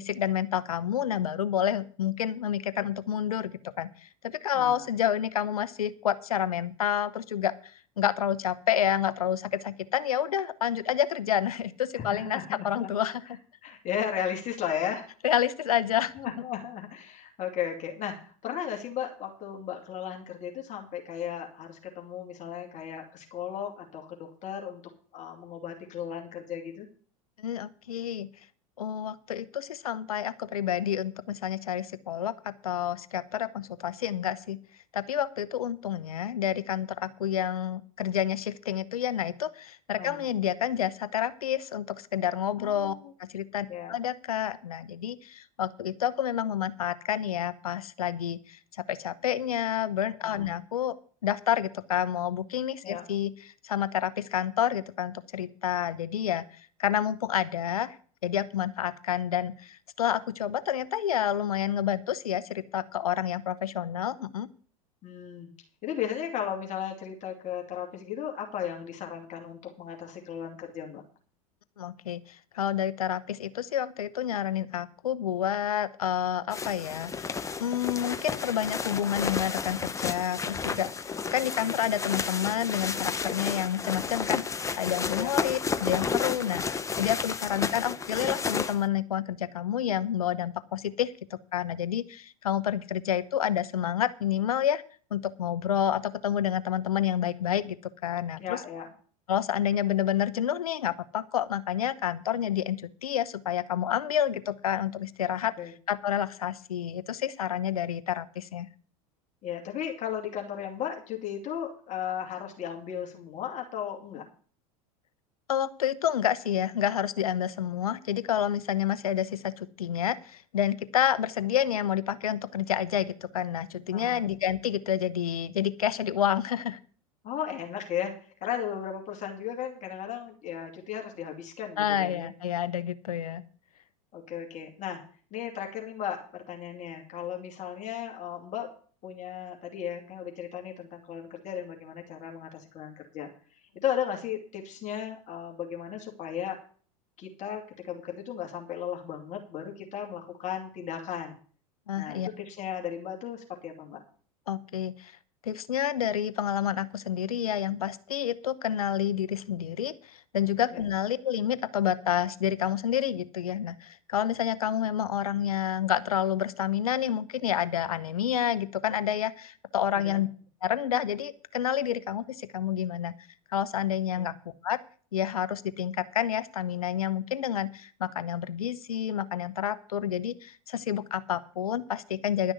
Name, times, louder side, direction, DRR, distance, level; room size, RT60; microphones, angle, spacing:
voice 1, 0.0-13.2 15.2-16.3 27.4-28.3 28.8-34.6 34.9-42.9 43.3-48.6 48.9-51.0 51.2-53.3 53.6-56.4 56.8-58.0 58.2-64.5 71.8-72.2 72.5-84.4 84.8-91.1 91.5-94.8 95.1-97.8 98.0-98.6 99.3-108.7 115.5-126.8 131.8-133.4 151.9-152.3 154.5-155.1 155.4-170.3 170.6-173.1 173.5-174.3 174.6-174.8 175.1-182.5, left 10 dB, 85° left, 15 dB, 0.9 m, -29 dB
voice 2, 4.5-4.9 12.0-12.9 13.6-15.1 16.2-24.8 25.1-26.9 40.0-40.2 42.6-43.0 43.7-44.0 50.2-50.5 52.8-53.0 65.0-65.5 65.8-71.0 81.6-81.7 85.2-85.3 98.4-98.9 105.6-105.7 109.4-114.2 123.9-124.2 127.2-128.1 128.4-132.3 134.1-135.0 135.3-138.7 139.0-143.3 143.8-146.6 147.2-151.3 152.0-154.0 160.7-160.8 169.9-170.2 174.2-174.3, left 9 dB, 40° left, 1 dB, 2.5 m, -35 dB
sound 1, 76.5-88.8, left 5 dB, 15° left, 0.8 m, -32 dB
11.5 x 6.2 x 8.1 m, 0.43 s
hypercardioid pair, 95°, 18 cm